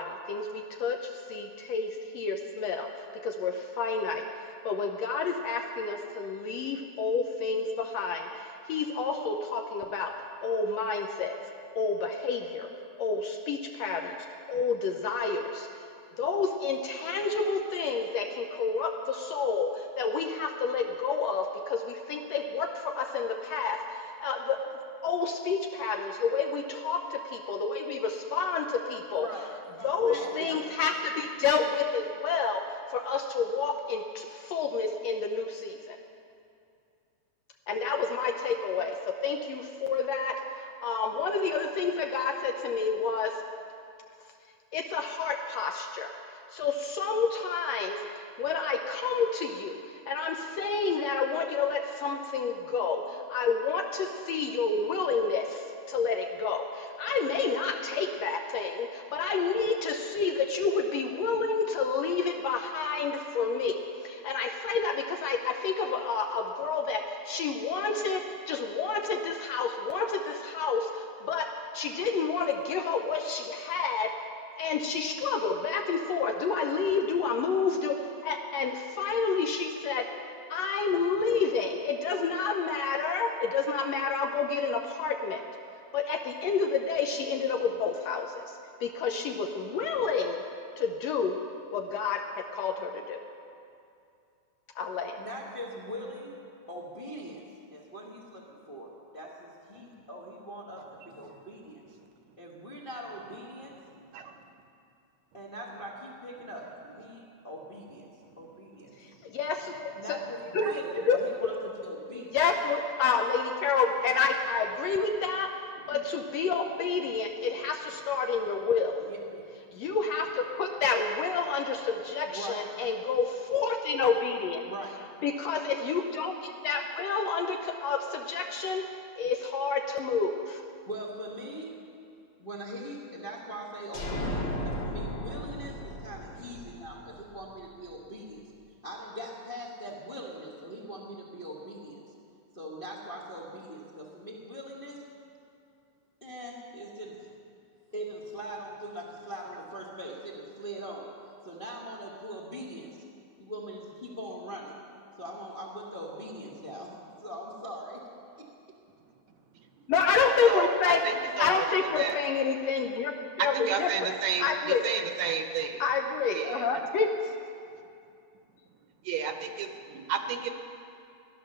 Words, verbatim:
things we touch, see, taste, hear, smell, because we're finite. But when God is asking us to leave old things behind, he's also talking about old mindsets, old behavior, old speech patterns, old desires. Those intangible things that can corrupt the soul that we have to let go of because we think they've worked for us in the past. Uh, the old speech patterns, the way we talk to people, the way we respond to people, Right. those things have to be dealt with as well for us to walk in t- fullness in the new season. And that was my takeaway. So thank you for that. Um, one of the other things that God said to me was, it's a heart posture. So sometimes when I come to you and I'm saying that I want you to let something go, I want to see your willingness to let it go. I may not take that thing, but I need to see that you would be willing to leave it behind for me. And I say that because I, I think of a, a girl that she wanted, just wanted this house, wanted this house, but she didn't want to give up what she had, and she struggled back and forth. Do I leave? Do I move? Do and, and finally she said, I'm leaving. It does not matter. It does not matter. I'll go get an apartment. But at the end of the day, she ended up with both houses because she was willing to do what God had called her to do. I'll land. Not just willing, obedience is what he's looking for. That's his he oh he wants us to be obedient. If we're not obedient, and that's what I keep picking up. Be obedience. Obedience. Yes. Not so, just willing, but he wants us to be obedient. Yes, uh, Lady Carol, and I, I agree with that. But to be obedient, it has to start in your will. Yeah. You have to put that will under subjection right. and go forth in obedience. Right. Because if you don't get that will under uh, subjection, it's hard to move. Well, for me, when I he, that's why I say obedience. For me, willingness is kind of easy now because he wants me to be obedient. I done got past that willingness, so he wants me to be obedient. So that's why I say obedience. Because for me, willingness, eh, it's just it done slide on through like a slide on the first base. It done slid on. So now I'm on to do obedience. You want me to keep on running. So I'm, on, I'm with the obedience now. So I'm sorry. No, I don't think we're saying. I, I don't think we're that. saying anything. You're, you're I think y'all saying the same. You're saying the same thing. I agree. Yeah. Uh-huh. Yeah, I think it's. I think it's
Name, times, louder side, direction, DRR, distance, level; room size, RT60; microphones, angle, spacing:
voice 1, 0.0-10.1 10.4-11.4 11.7-12.7 13.0-14.2 14.5-15.7 16.2-24.6 25.0-29.3 29.8-36.0 37.7-39.0 39.2-43.4 44.7-46.2 46.5-49.8 50.1-68.2 68.5-71.5 71.7-74.1 74.6-77.9 78.2-80.1 80.5-85.4 85.9-88.5 88.8-90.4 90.8-91.4 91.7-92.2 92.5-93.2 94.7-95.2 109.0-109.7 110.5-110.6 111.1-111.2 112.3-115.5 115.9-119.0 119.7-124.6 125.2-128.8 129.2-130.6 159.9-161.0 161.4-163.1 163.4-164.1 164.4-164.8 165.8-167.3, left 5 dB, 75° left, 3 dB, 1.6 m, -29 dB
voice 2, 29.1-29.5 29.8-30.6 95.2-96.3 96.7-97.4 97.7-101.8 102.4-103.7 105.3-106.7 106.9-108.1 108.4-108.9 109.9-112.3 119.0-119.4 122.2-122.7 124.6-125.0 130.9-131.8 132.4-138.4 138.8-142.0 142.5-145.0 146.2-147.2 147.9-151.1 151.4-152.9 153.4-154.8 155.2-156.9 157.2-158.0 158.4-158.5, equal, 35° left, -3 dB, 0.8 m, -41 dB
sound 1, 133.9-137.6, left 1 dB, 55° left, 2.8 m, -35 dB
voice 3, 160.5-162.2 163.4-165.9 166.3-166.7 169.0-170.5, right 7 dB, 75° right, 6 dB, 2.0 m, -32 dB
16.0 x 11.0 x 6.6 m, 2.5 s
omnidirectional pair, 3.5 m